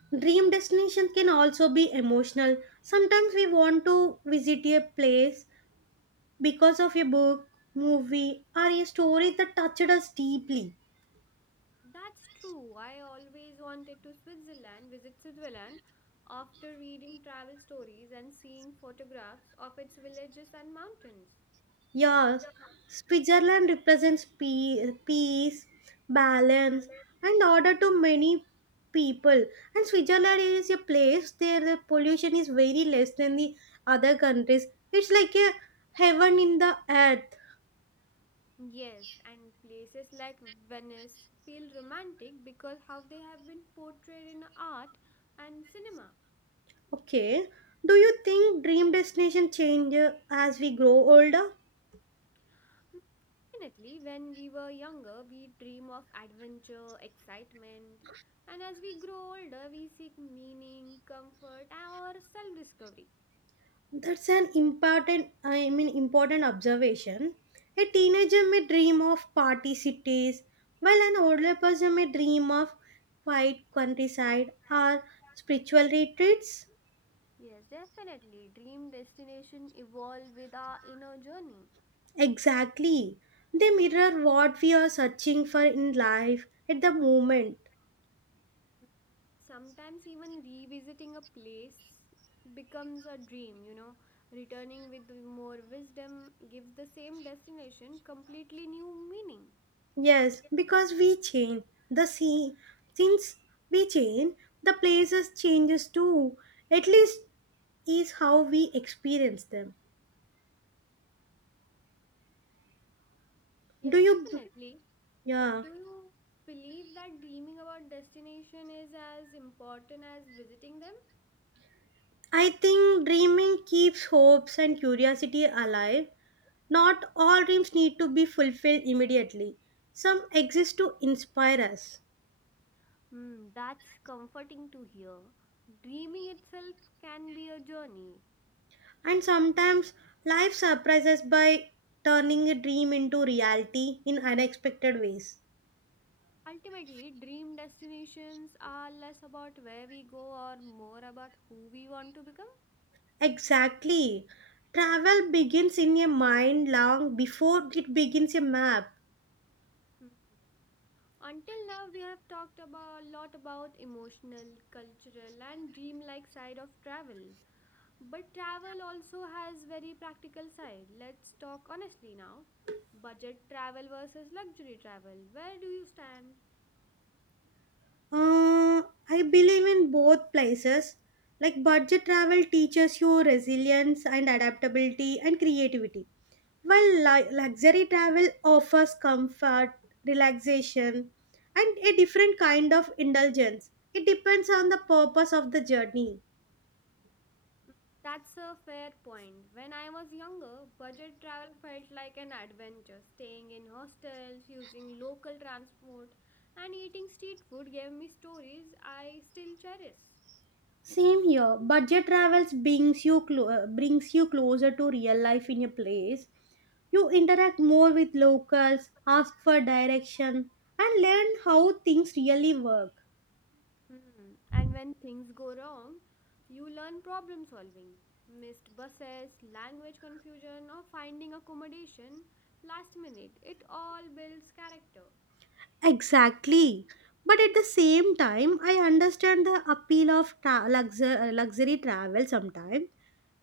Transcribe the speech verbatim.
Dream destinations can also be emotional. Sometimes we want to visit a place because of a book, movie, or a story that touched us deeply. That's true. I always wanted to Switzerland, visit Switzerland after reading travel stories and seeing photographs of its villages and mountains. Yes, Switzerland represents pe- peace, balance, and order to many people. And Switzerland is a place where the pollution is very less than the other countries. It's like a heaven in the earth. Yes, and places like Venice feel romantic because how they have been portrayed in art and cinema. Okay, do you think dream destination change uh, as we grow older? Definitely, when we were younger, we dream of adventure, excitement, and as we grow older, we seek meaning, comfort, or self discovery. That's an important, I mean, important observation. A teenager may dream of party cities, while an older person may dream of quiet countryside or spiritual retreats. Yes, definitely. Dream destination evolve with our inner journey. Exactly. They mirror what we are searching for in life at the moment. Sometimes even revisiting a place becomes a dream, you know. Returning with more wisdom gives the same destination completely new meaning. Yes, because we change. The sea, since we change, the places changes too. At least is how we experience them. Do Yes, you? definitely. Yeah. Do you believe that dreaming about destination is as important as visiting them? I think dreaming keeps hopes and curiosity alive. Not all dreams need to be fulfilled immediately. Some exist to inspire us. Hmm, that's comforting to hear. Dreaming itself can be a journey. And sometimes life surprises by turning a dream into reality in unexpected ways. Ultimately, dream destinations are less about where we go or more about who we want to become. Exactly. Travel begins in your mind long before it begins a map. Hmm. Until now, we have talked about a lot about emotional, cultural, and dreamlike side of travel. But travel also has very practical side. Let's talk honestly now. Budget travel versus luxury travel. Where do you stand? Uh, I believe in both places. Like budget travel teaches you resilience and adaptability and creativity, while lu- luxury travel offers comfort, relaxation, and a different kind of indulgence. It depends on the purpose of the journey. That's a fair point. When I was younger, budget travel felt like an adventure. Staying in hostels, using local transport, and eating street food gave me stories I still cherish. Same here. Budget travels brings you clo- uh, brings you closer to real life in a place. You interact more with locals, ask for direction, and learn how things really work. Hmm. And when things go wrong, you learn problem solving. Missed buses, language confusion, or finding accommodation last minute. It all builds character. Exactly. But at the same time, I understand the appeal of tra- luxur- uh, luxury travel sometimes.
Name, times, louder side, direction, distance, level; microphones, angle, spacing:
voice 1, 0.1-5.4 6.4-7.4 7.7-10.7 21.9-22.4 23.1-25.6 26.1-26.8 27.2-28.4 28.9-33.5 33.9-35.6 35.9-37.3 46.9-47.5 47.8-51.5 58.1-58.2 63.9-67.3 67.8-70.4 70.8-72.7 73.3-75.0 75.5-76.6 82.2-83.1 83.5-87.5 100.0-101.6 101.9-102.5 103.0-103.3 103.7-104.3 104.6-106.4 106.7-107.2 107.9-109.7 113.8-114.3 115.3-115.6 122.3-126.1 126.7-129.5 130.0-132.0 139.0-139.9 140.3-141.7 142.0-145.3 153.2-154.2 154.7-158.9 172.7-172.8 178.1-180.9 181.4-186.0 186.6-189.8 190.0-191.1 191.6-193.6 193.9-196.2 211.0-216.2 216.9-220.5 220.8-222.9 224.5-224.7 235.8-236.8 237.3-242.9, right 3 dB, 75° right, 1.0 m, -24 dB
voice 2, 11.8-15.8 16.3-21.3 22.4-22.7 26.7-27.0 33.0-33.1 38.6-46.1 52.5-53.0 53.5-58.0 58.5-63.1 74.6-74.9 75.2-75.4 77.4-81.7 89.4-92.0 92.4-99.5 113.8-114.8 115.4-116.1 116.5-121.1 133.1-135.3 135.7-138.2 146.4-152.6 160.0-160.2 161.2-172.5 172.9-176.4 198.0-210.2 211.6-211.8 212.1-212.3 219.1-219.2 223.9-226.1 226.5-228.0 228.3-232.3 232.6-235.1, left 1 dB, 10° left, 5.0 m, -48 dB
head